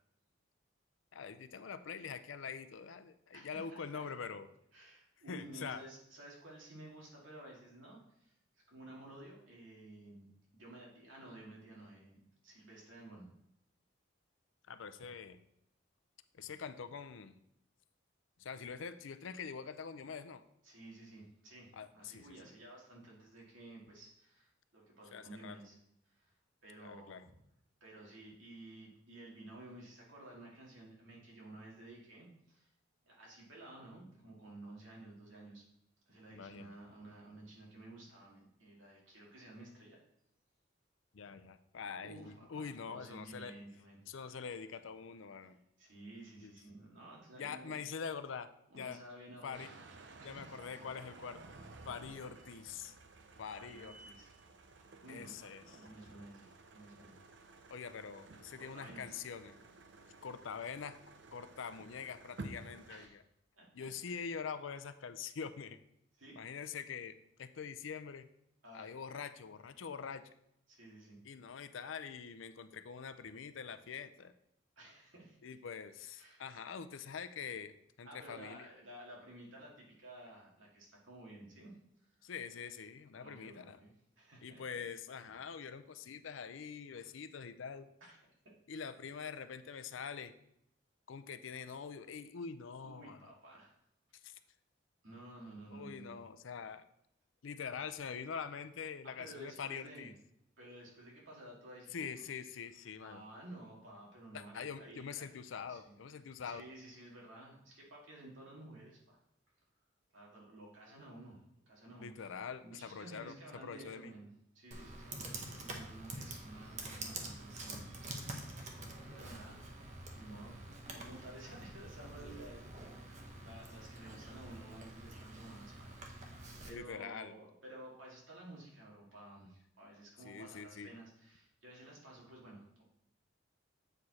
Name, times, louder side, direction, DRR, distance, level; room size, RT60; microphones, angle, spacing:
voice 1, 1.1-4.5 5.3-5.8 14.7-15.4 16.3-17.4 18.4-20.4 21.7-22.3 25.1-25.6 26.8-27.3 36.3-36.7 41.1-43.5 44.1-45.6 46.4-46.5 47.4-48.5 48.8-49.0 49.4-49.7 50.2-51.4 51.9-52.9 53.4-54.0 55.1-55.8 57.7-59.6 60.2-61.0 61.3-63.2 63.7-65.8 66.4-68.3 68.7-70.3 71.2-74.3 75.4-78.7 82.2-83.8 84.4-87.9 88.7-90.3 91.1-93.3 94.2-94.4 95.7-96.8 97.4-100.1 101.9-103.2 104.3-106.6 112.0-113.3 113.6-114.2 126.7-127.3 130.2-130.9, left 6 dB, 80° left, 12 dB, 0.5 m, -44 dB
voice 2, 3.3-4.1 4.7-8.3 8.7-10.3 10.5-13.3 20.6-25.8 26.1-26.3 26.6-27.2 27.8-32.7 33.1-35.6 36.1-40.0 42.0-44.0 45.8-47.8 48.7-49.7 50.2-50.4 51.9-52.1 53.5-54.4 55.0-57.2 58.5-59.2 62.9-63.1 63.6-64.3 66.2-66.4 68.6-68.9 70.7-71.2 74.8-75.4 76.2-76.4 78.0-81.7 83.2-84.6 86.9-87.1 88.0-88.3 88.7-88.8 92.8-93.8 95.0-96.2 99.0-100.1 100.6-102.2 103.0-105.2 105.6-105.9 106.4-109.2 110.1-112.3 112.6-114.3 114.5-118.8 119.1-119.6 120.2-132.8, right 1 dB, 80° right, -3 dB, 2.3 m, -53 dB
sound 1, 49.5-63.1, right 2 dB, 65° right, 0.6 m, -54 dB
Computer keyboard, 114.7-126.7, right 2 dB, 35° right, 0.9 m, -47 dB
7.8 x 4.9 x 4.1 m, 0.76 s
head